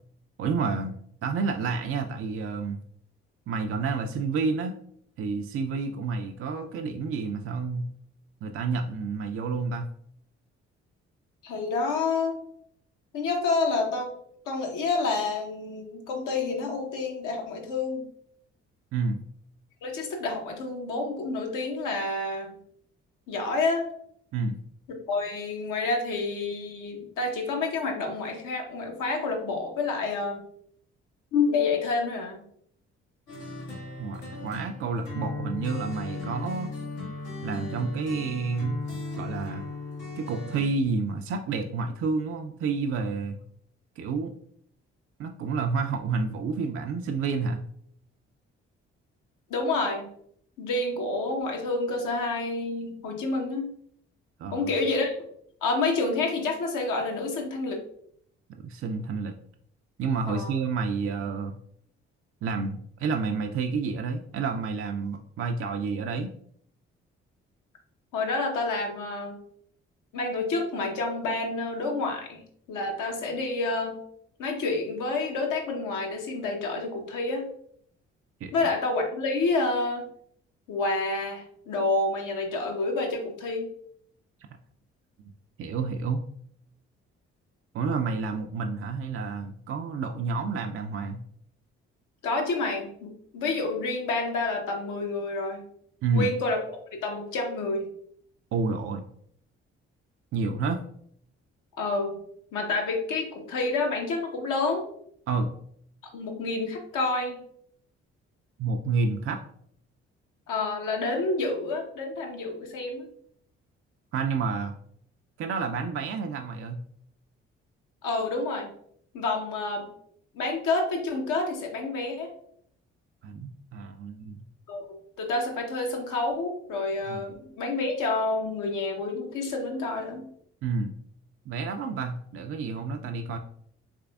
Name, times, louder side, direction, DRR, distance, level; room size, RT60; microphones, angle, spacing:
voice 1, 0.4-1.0 1.2-2.8 3.5-4.8 5.2-7.9 8.4-9.9 18.9-19.2 24.3-24.6 34.0-36.7 37.4-38.8 39.2-39.6 40.2-43.4 44.0-44.3 45.2-47.6 54.4-54.7 58.5-59.3 60.0-61.6 62.4-66.3 78.4-78.5 85.6-86.2 87.7-91.2 96.0-96.3 98.5-99.1 100.3-100.8 105.3-105.5 108.6-109.4 114.1-114.7 115.4-116.8 123.2-124.4 127.1-127.2 130.6-130.9 131.5-133.4, right 4 dB, 40° right, 4 dB, 0.4 m, -29 dB
voice 2, 11.4-12.4 13.1-14.1 14.5-18.0 19.8-22.6 23.3-23.9 25.1-30.4 31.3-32.4 49.5-50.1 50.6-53.7 54.5-55.1 55.6-57.8 60.3-60.5 68.1-69.3 70.1-72.4 72.7-74.0 74.4-77.4 78.5-80.1 80.7-83.7 92.2-95.6 96.1-96.6 97.0-97.9 101.8-102.2 102.5-104.8 106.1-107.4 110.5-113.0 118.0-118.7 119.1-119.9 120.3-122.3 124.7-130.2, left 3 dB, 65° left, 2 dB, 0.9 m, -28 dB
sound 1, 33.3-40.6, left 3 dB, 85° left, 1.4 m, -37 dB
3.4 x 3.2 x 2.3 m, 0.66 s
hypercardioid pair, 45°, 33 cm